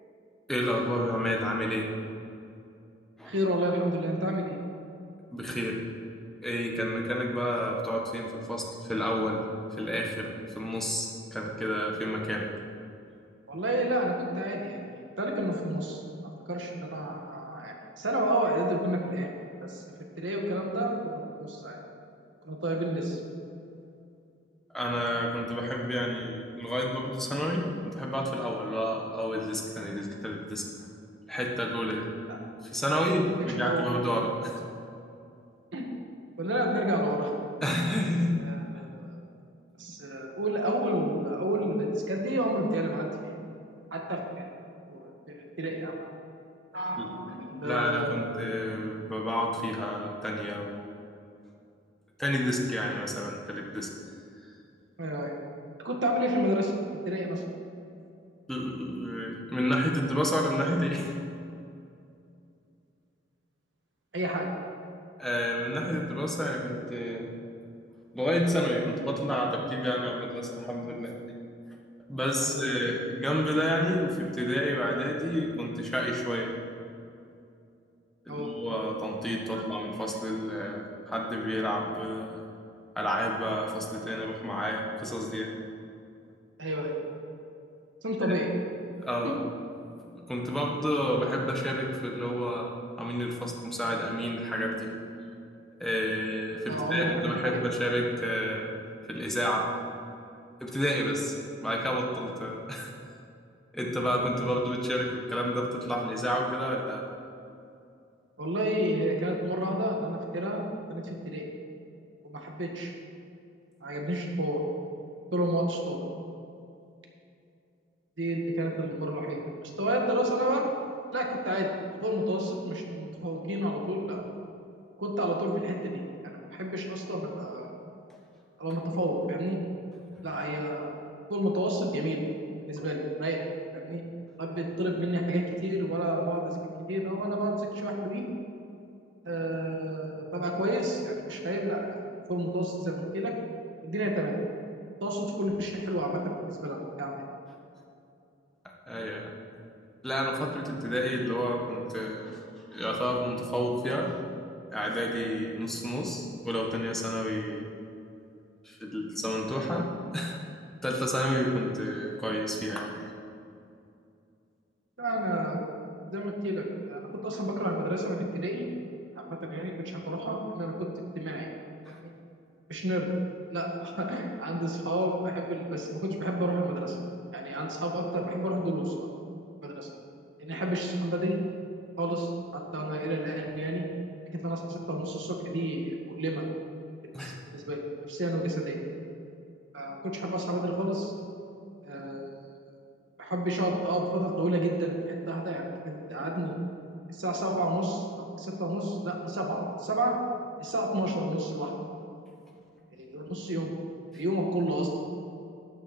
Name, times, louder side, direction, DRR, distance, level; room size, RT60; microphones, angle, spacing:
voice 1, 0.5-1.9 3.2-3.3 5.3-5.8 6.4-9.5 9.8-12.5 24.7-30.6 31.3-32.1 32.7-34.5 37.6-38.4 47.0-47.1 47.6-51.0 52.2-53.9 58.5-61.1 65.2-67.3 68.1-71.1 72.1-76.5 78.3-82.4 82.9-85.5 89.0-89.4 90.1-92.7 93.0-94.9 95.8-98.7 99.1-99.7 100.6-101.3 101.6-102.9 103.7-107.0 148.9-149.3 150.0-152.4 152.7-154.2 154.7-157.7 158.7-160.6 160.8-163.1 171.9-172.0 187.1-187.3, equal, ahead, -2 dB, 1.5 m, -30 dB
voice 2, 3.2-4.6 13.5-16.0 16.5-19.3 19.6-19.8 20.2-21.8 22.4-23.2 32.3-32.4 33.4-33.9 35.7-35.9 36.4-37.3 37.6-37.7 38.4-39.2 39.8-43.3 43.9-44.5 44.9-45.9 46.7-48.4 55.0-55.4 55.8-56.7 57.1-57.4 64.1-64.5 72.4-72.6 78.3-78.5 79.5-79.6 86.6-87.0 88.0-88.5 89.2-89.3 96.7-97.1 97.4-97.6 108.4-110.6 110.9-111.5 112.3-112.9 113.8-114.6 115.3-116.0 118.2-120.7 121.1-121.7 122.0-124.2 125.0-125.8 126.4-127.7 128.6-129.6 130.2-130.9 131.3-132.2 132.7-133.4 133.7-134.0 134.4-136.6 136.9-138.3 139.3-143.3 143.8-144.3 145.0-147.2 165.0-165.6 166.1-168.6 169.2-170.7 171.2-171.5 172.0-172.1 172.7-173.1 173.5-177.0 177.3-179.1 179.6-179.9 180.4-181.4 182.0-183.8 184.3-186.4 187.1-187.8 188.1-188.8 189.7-191.1 191.8-192.4 193.2-196.5 197.1-200.2 200.6-201.7 203.0-203.7 204.1-204.9, right 1 dB, 85° right, 1 dB, 1.8 m, -30 dB
13.0 x 9.9 x 4.4 m, 2.5 s
head